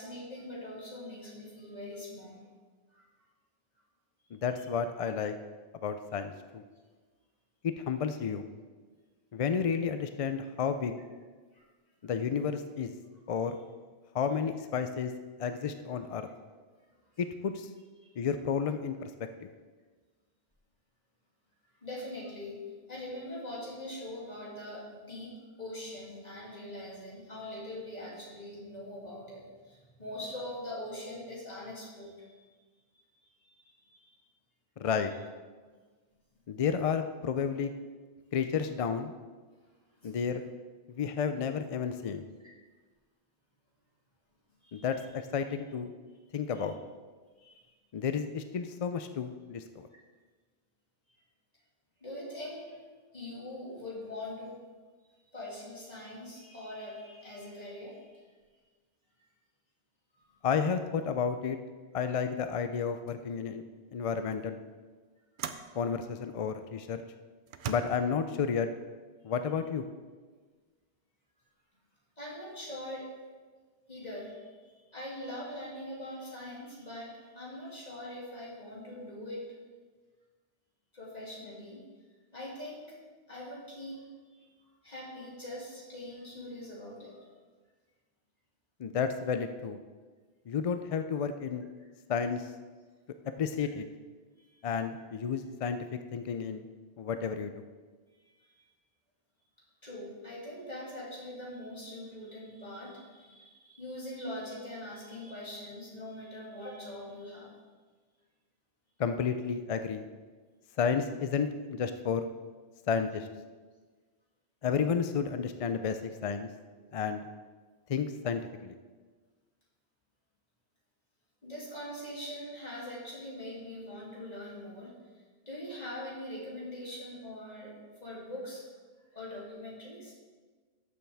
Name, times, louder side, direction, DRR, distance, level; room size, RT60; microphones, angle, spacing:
voice 1, 0.0-2.4 2.9-3.0 4.6-4.7 11.5-11.7 18.0-18.1 21.8-32.5 33.2-34.2 40.0-40.2 44.6-44.8 46.5-46.7 47.4-47.6 51.1-51.2 52.0-52.8 53.1-54.6 55.3-58.3 60.2-60.3 72.2-73.1 73.9-79.6 80.9-81.8 82.3-83.0 83.3-87.2 94.4-94.7 98.2-98.7 99.8-107.5 121.4-128.6 129.1-130.1, left 1 dB, 40° left, -5 dB, 2.7 m, -43 dB
voice 2, 4.3-5.3 5.8-6.7 7.6-8.4 9.3-11.0 12.0-12.9 13.3-13.6 14.1-15.1 15.4-16.3 17.2-17.7 18.2-19.1 19.4-19.5 34.8-35.1 36.5-37.7 38.3-39.1 40.0-40.4 40.9-42.3 44.7-45.9 46.3-46.8 47.9-49.9 60.4-61.6 61.9-63.6 63.9-64.6 65.7-67.0 67.7-68.7 69.2-69.8 88.8-89.8 90.5-91.7 92.1-92.5 93.4-93.8 94.6-95.8 96.1-96.6 97.0-97.6 109.0-110.1 110.8-112.3 112.9-113.3 114.6-116.5 116.9-117.2 117.9-118.7, left 6 dB, 55° left, 9 dB, 0.4 m, -31 dB
sound 1, 62.5-62.6 63.1-63.3 64.3-64.4 65.4-65.7 66.5-66.7 67.5-67.8, right 9 dB, 60° right, 0.7 m, -39 dB
13.5 x 6.9 x 3.4 m, 1.4 s
omnidirectional pair, 1.1 m